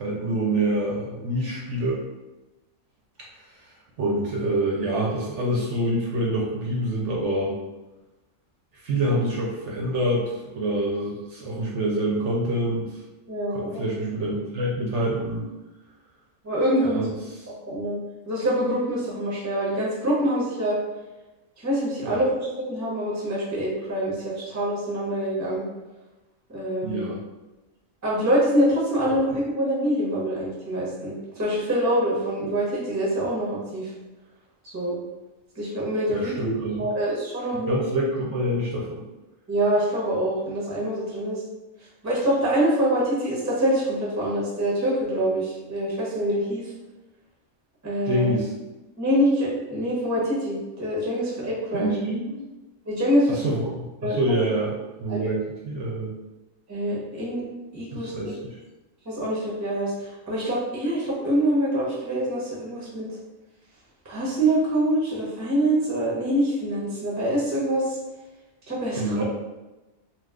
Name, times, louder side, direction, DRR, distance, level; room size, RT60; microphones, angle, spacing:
voice 1, 0.0-2.0 3.2-3.3 4.0-7.6 8.8-12.9 13.5-15.5 16.8-17.1 22.0-22.2 26.8-27.2 36.1-36.8 37.7-39.0 48.1-48.5 51.7-52.4 53.3-56.1 57.9-58.6 69.0-69.2, right 1 dB, 65° right, -4 dB, 0.8 m, -26 dB
voice 2, 13.3-13.8 16.4-17.1 17.7-18.0 18.3-20.8 21.6-25.6 26.5-27.1 28.0-33.9 34.7-35.0 35.6-36.5 36.8-37.9 39.5-41.4 42.0-46.7 47.8-48.3 49.0-51.9 52.9-53.3 54.0-54.2 55.1-55.3 56.7-57.4 57.7-58.4 59.0-63.2 64.0-68.0 68.7-69.2, right 1 dB, 15° right, -6 dB, 0.6 m, -25 dB
2.4 x 2.3 x 3.5 m, 1.1 s
omnidirectional pair, 1.4 m